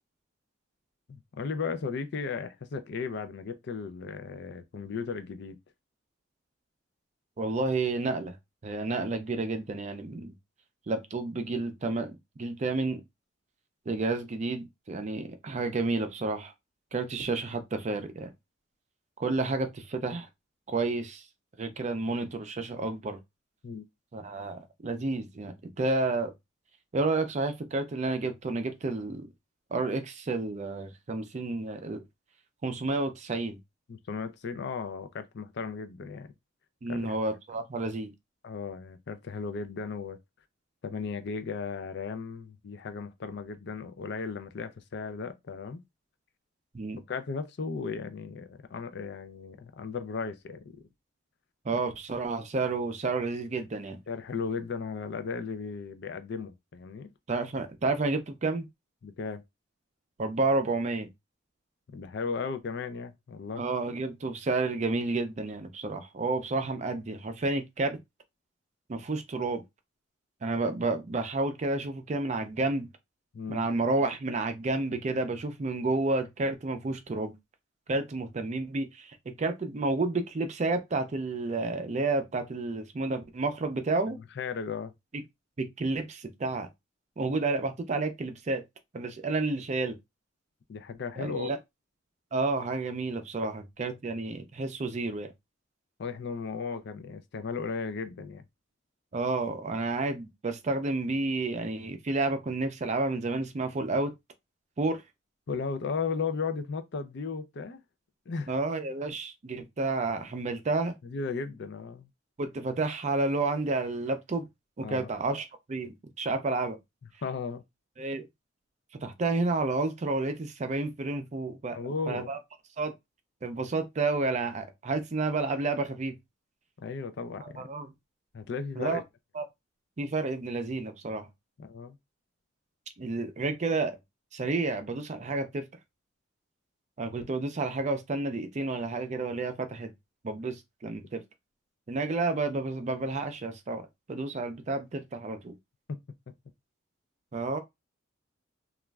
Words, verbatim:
قول لي بقى يا صديقي، احساسك ايه بعد ما جبت الكمبيوتر الجديد؟ والله نقلة هي نقلة كبيرة جدا يعني من لابتوب جيل تم... جيل تامن لجهاز جديد، يعني حاجة جميلة بصراحة. كارت الشاشة حتى فارق يعني، كل حاجة بتتفتح كويس. غير كده المونيتور الشاشة أكبر، مم. فلذيذ يعني. انت ايه رأيك صحيح في الكارت اللي أنا جبته؟ أنا جبت ال ار اكس ال خمسين خمسمية وتسعين. خمسمية وتسعين، اه هو كارت محترم جدا يعني. كارت هو بصراحة لذيذ. اه يعني كارت حلو جدا، و ثمانية جيجا رام، دي حاجة محترمة جدا، قليل لما تلاقيها في السعر ده. تمام. مم. والكارت نفسه يعني أن- يعني اندر برايس يعني. اه بصراحة سعره سعره لذيذ جدا يعني. سعر حلو جدا على الأداء اللي بي- بيقدمه، فاهمني؟ تعرف تعرف انا جبته بكام؟ بكام؟ أربعة أربعمية. ده حلو قوي كمان يعني والله. اه جبته بسعر جميل جدا يعني. بصراحة هو بصراحة مأدي حرفيا الكارت مفهوش تراب. انا ب... ب... بحاول كده اشوفه كده من على الجنب، من مم. على المراوح من على الجنب كده، بشوف من جوه الكارت مفهوش تراب. كارت مهتمين بيه. الكارت موجود بالكليبسية بتاعت ال- اللي هي بتاعت ال- اسمه ده المخرج بتاعه. خارج اه. بال- بالكليبس بتاعها موجود على محطوط عليها الكليبسات. انا ش... انا اللي شايل دي حاجة يعني. حلوة. لا اه حاجة جميلة بصراحة. الكارت يعني تحسه زيرو يعني. واضح إن هو كان يعني استعماله قليل جدا يعني. اه انا قاعد بستخدم بيه يعني في لعبة كنت نفسي العبها من زمان اسمها فول اوت فور. فول اوت، اه اللي هو بيقعد يتنطط دي وبتاع. اه يا باش جبتها حملتها. لذيذة جدا اه. كنت فاتحها على اللي هو عندي على اللابتوب وكانت اه عشرة فري كنتش عارف العبها. اه. إيه، فتحتها هنا على الترا ولقيت السبعين فريم فوق بقى، اوه. فبقى اتبسطت. اتبسطت اوي يعني، حاسس ان انا بلعب لعبة خفيفة. ايوه طبعا يعني. آه. هتلاقي في فرق. لا في فرق ابن لذينه بصراحة. اه ال- غير كده سريع، بدوس على حاجة بتفتح. أنا كنت بدوس على حاجة واستنى دقيقتين ولا حاجة كده وألاقيها فتحت. ببسط لما بتفتح. هناك لا ب- ب- ما بلحقش أستوعب، بدوس على البتاع بتفتح على طول. أه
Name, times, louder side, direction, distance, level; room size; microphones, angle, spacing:
voice 1, 1.1-5.6 23.6-23.9 33.9-36.3 36.9-37.2 38.4-40.2 40.8-45.8 47.1-50.6 54.1-57.1 59.0-59.4 61.9-63.6 73.3-73.7 84.4-84.9 90.7-91.5 93.4-93.5 96.0-98.4 105.5-107.8 108.3-108.5 111.0-112.1 114.8-115.1 117.2-117.6 121.7-122.3 126.8-127.7 128.3-129.0 131.6-132.0 145.9-146.0, left 5 dB, 60° left, 0.4 m, -35 dB
voice 2, 7.4-8.4 8.6-10.3 10.9-13.0 13.9-16.5 16.9-18.3 19.2-20.3 20.7-21.2 21.6-23.2 24.1-26.3 26.9-29.3 29.7-32.0 32.6-33.6 36.8-38.1 46.7-47.0 51.6-54.0 57.3-58.7 60.2-61.1 63.6-68.0 68.9-69.6 70.4-72.9 73.5-77.3 77.9-84.2 85.6-86.7 87.2-88.6 88.9-90.0 91.2-91.6 92.3-95.3 99.1-104.1 104.8-105.0 108.5-110.9 112.4-114.5 114.8-116.8 118.0-118.3 119.0-121.8 122.1-122.4 122.8-122.9 123.4-126.2 127.6-127.9 128.8-129.0 129.3-129.4 130.0-131.3 133.0-134.0 134.3-135.6 137.0-139.9 140.2-141.2 141.9-145.6 147.3-147.6, right 3 dB, 35° right, 0.4 m, -30 dB
3.0 x 2.4 x 2.2 m
head